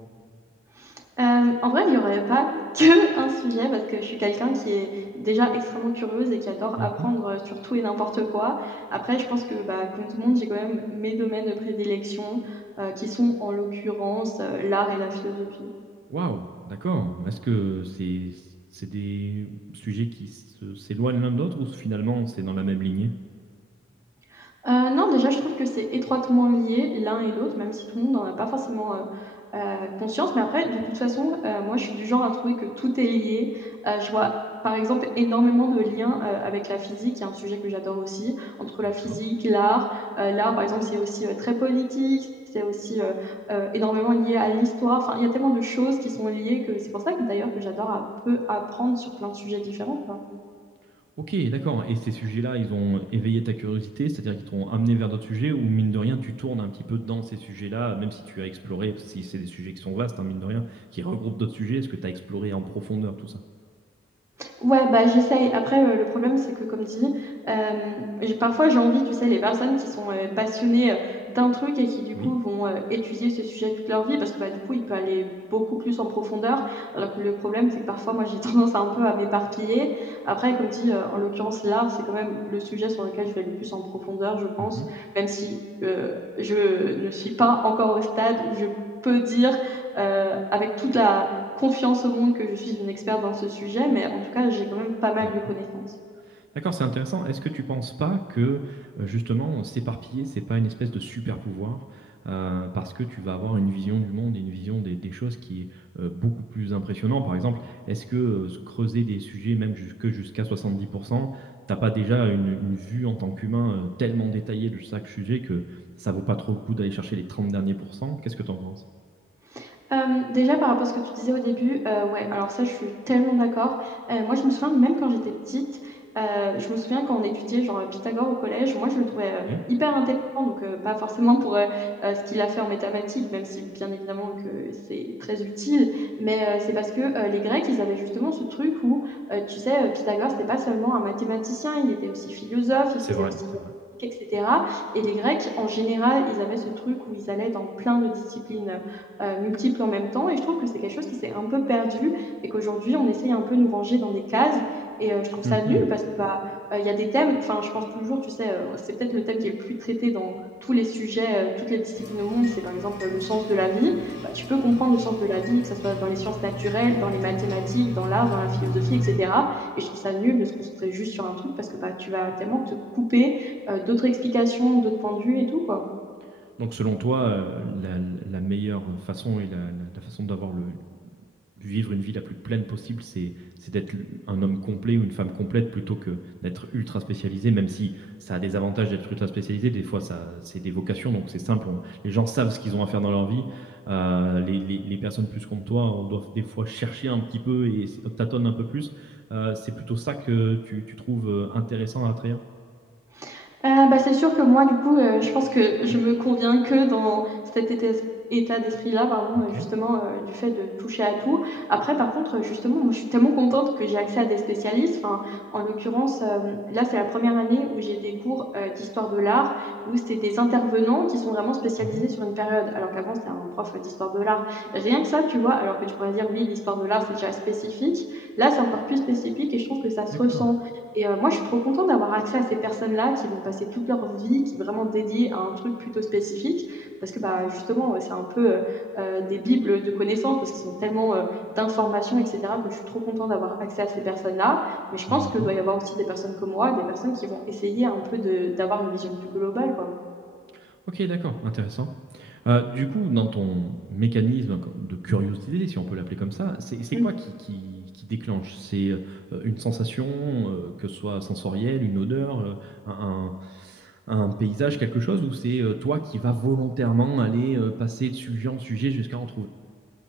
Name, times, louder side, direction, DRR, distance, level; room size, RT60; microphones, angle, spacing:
voice 1, 0.8-15.7 24.3-34.3 34.6-42.3 42.5-50.2 64.4-88.7 89.0-95.6 119.5-130.0 130.3-143.3 144.0-154.6 155.0-160.3 160.7-175.8 203.2-208.0 208.3-230.5 230.9-235.5 235.8-242.8 243.1-249.9 256.9-257.0, equal, 15° right, 2 dB, 0.9 m, -24 dB
voice 2, 6.8-7.1 16.1-18.4 18.7-23.1 39.0-39.2 51.2-63.3 72.1-72.3 84.6-84.9 95.2-95.3 96.5-115.6 116.0-118.8 129.5-129.6 143.1-143.7 155.4-155.8 164.7-164.8 176.6-180.8 181.6-183.3 183.6-202.4 209.5-209.7 221.9-222.0 230.1-230.5 245.1-245.5 250.6-251.9 252.1-257.1 257.5-269.5, right 3 dB, 55° right, 7 dB, 0.3 m, -27 dB
sound 1, 161.9-169.2, equal, 60° left, 1.2 m, -32 dB
18.5 x 7.7 x 3.0 m, 2.1 s
head